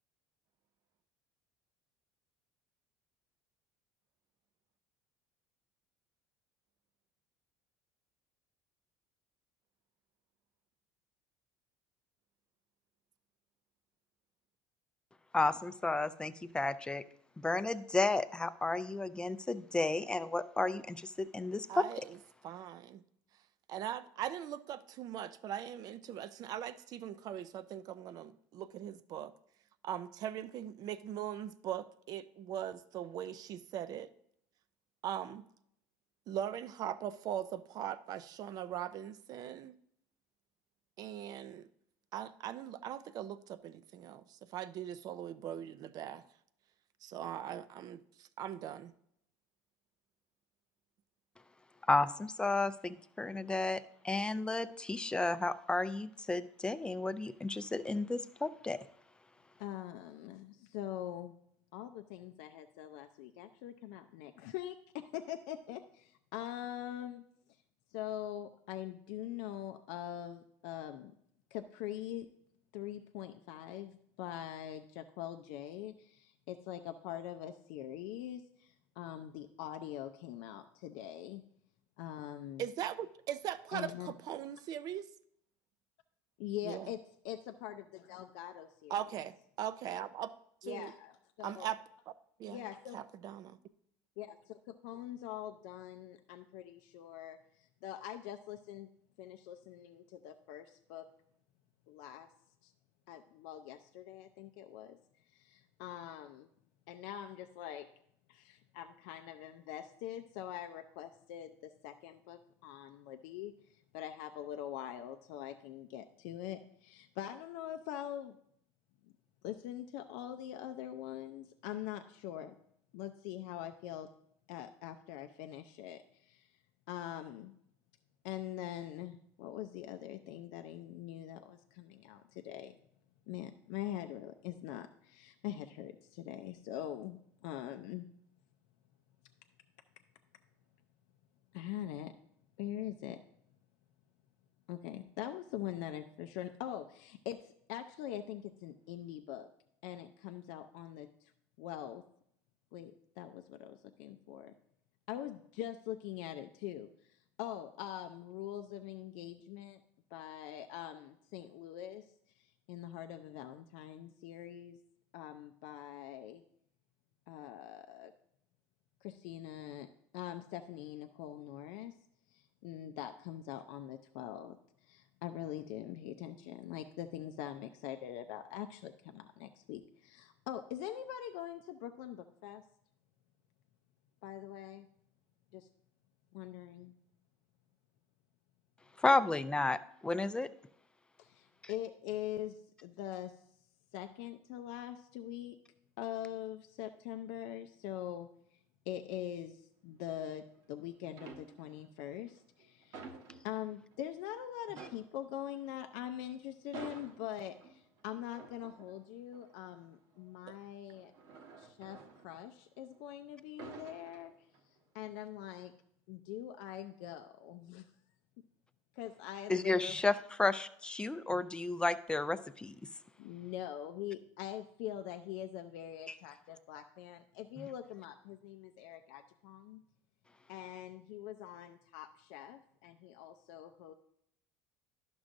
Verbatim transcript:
Awesome sauce. Thank you, Patrick. Bernadette, how are you again today? And what are you interested in this I bucket? am fine. And I I didn't look up too much, but I am interested. I like Stephen Curry, so I think I'm going to look at his book. Um, Terry McMillan's book, It Was the Way She Said It. Um, Lauren Harper Falls Apart by Shauna Robinson. And I I, didn't, I don't think I looked up anything else. If I did, it's all the way buried in the back. So I, I'm I'm done. Awesome sauce. Thank you, Bernadette. And Letitia, how are you today? What are you interested in this pub day? Um, so all the things I had said last week actually come out next week. um, so I do know of um Capri three point five by Jaquel J. It's like a part of a series. Um, the audio came out today. Um, Is that what- is that part of Mhm. Capone series? yeah, Yeah. it's it's a part of the Delgado series. Okay, okay. I'm up to. Yeah. So I'm up. Yeah, yeah. So Capodanno. yeah. So Capone's all done. I'm pretty sure. Though I just listened, finished listening to the first book last, I, well, yesterday I think it was. Um, and now I'm just like, I'm kind of invested. So I requested the second book on Libby, but I have a little while till I can get to it. But I don't know if I'll listen to all the other ones. I'm not sure. Let's see how I feel uh, after I finish it. Um, and then what was the other thing that I knew that was coming out today? Man, my head really is not. My head hurts today. So, um, I had it. Where is it? Okay, that was the one that I for sure. Oh, it's actually, I think it's an indie book, and it comes out on the twelfth. Wait, that was what I was looking for. I was just looking at it too. Oh, um, Rules of Engagement by um, Saint Louis in the Heart of a Valentine series um, by uh, Christina, um, Stephanie Nicole Norris. And that comes out on the twelfth. I really didn't pay attention. Like the things that I'm excited about actually come out next week. Oh, is anybody going to Brooklyn Book Fest? By the way, just wondering. Probably not. When is it? It is the second to last week of September, so it is the the weekend of the twenty-first. Um, there's not a lot of people going that I'm interested in, but I'm not gonna hold you. Um, my chef crush is going to be there, and I'm like, do I go? Because I Is your literally chef crush cute, or do you like their recipes? no. He, I feel that he is a very attractive black man. If you look him up, his name is Eric Achapong, and he was on Top Chef, and he also hosts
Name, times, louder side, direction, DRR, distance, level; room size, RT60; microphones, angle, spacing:
voice 1, 15.3-17.0 17.4-21.8 51.9-58.8 189.0-190.5 219.5-220.1 220.4-222.8 226.1-226.2 227.6-227.7, left 2 dB, 10° left, 13 dB, 0.4 m, -32 dB
voice 2, 21.7-22.2 22.4-23.0 23.7-29.3 29.8-34.1 35.0-35.4 36.3-39.7 41.0-41.7 42.1-46.2 47.0-48.9 82.6-85.1 86.6-86.9 88.9-90.3 90.6-90.9 91.4-92.1 92.4-92.7 92.9-93.6 210.4-210.6, right 10 dB, 55° right, 15 dB, 0.4 m, -40 dB
voice 3, 59.6-61.3 61.7-67.2 67.9-71.1 71.5-72.3 72.7-81.4 82.0-82.6 83.7-84.1 86.4-87.0 87.2-89.0 90.6-91.7 92.5-93.0 94.2-98.9 99.2-101.1 101.9-102.3 102.6-102.7 103.1-105.0 105.3-106.5 106.9-107.9 108.3-118.4 119.4-122.6 122.9-124.1 124.5-126.5 126.9-127.5 128.2-132.8 133.3-138.1 141.5-142.1 142.6-143.2 144.7-149.5 149.8-151.3 151.6-152.0 152.7-154.5 155.1-159.8 160.1-162.1 162.4-164.8 165.1-166.4 167.3-168.1 169.0-169.9 170.1-171.9 172.3-174.6 174.8-182.6 184.2-184.9 185.5-185.7 186.3-186.9 191.2-193.4 193.9-195.6 196.0-198.3 198.9-200.4 200.7-203.1 203.4-211.1 211.6-212.0 212.2-214.3 214.9-215.7 216.1-217.9 219.0-220.0 223.2-229.8 230.5-233.9, left 12 dB, 75° left, 7 dB, 0.4 m, -43 dB
sound 1, 200.1-200.7 201.1-201.9 202.3-204.0 204.3-204.4 204.7-213.0 213.3-214.8 215.2-215.5, right 4 dB, 70° right, 1.1 m, -53 dB
11.0 x 6.1 x 2.6 m, 0.70 s
supercardioid pair, 90°, 8 cm